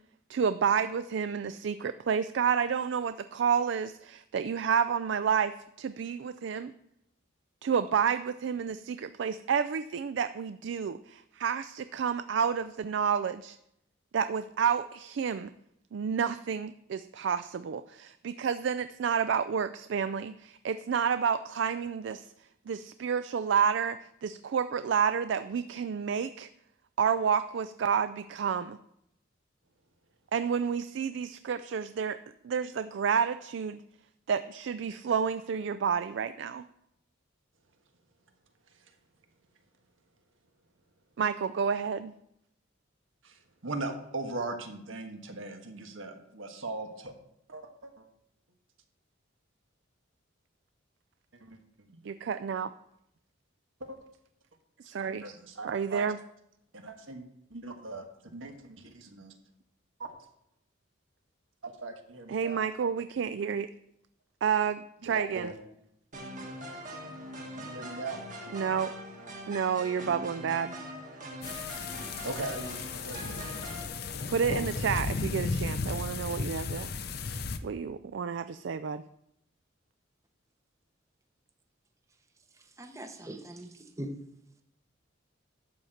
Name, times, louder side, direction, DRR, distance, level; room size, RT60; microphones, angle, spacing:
voice 1, 0.3-6.7 7.6-13.6 14.1-15.5 15.9-22.3 22.7-26.5 27.0-28.8 30.3-32.2 32.4-33.8 34.3-36.6 41.2-42.1 52.0-52.7 54.8-55.4 55.6-56.2 62.3-63.7 64.4-65.5 68.5-68.9 69.5-70.7 74.3-76.9 77.6-79.0, right 7 dB, 60° right, 12 dB, 0.3 m, -30 dB
voice 2, 43.2-47.1 47.5-48.1 51.3-51.6 51.9-52.0 53.8-54.0 55.2-56.1 56.7-59.3 60.0-60.1 61.6-62.6 65.0-65.5 67.6-68.2 70.0-70.1 72.2-73.3, right 2 dB, 80° right, 5 dB, 1.5 m, -39 dB
sound 1, 66.1-73.9, equal, 40° right, 1.8 m, -42 dB
sound 2, 71.4-77.6, left 4 dB, 50° left, 0.7 m, -34 dB
voice 3, 82.6-84.3, right 1 dB, 15° right, 6 dB, 0.7 m, -42 dB
12.0 x 4.3 x 7.8 m, 0.78 s
head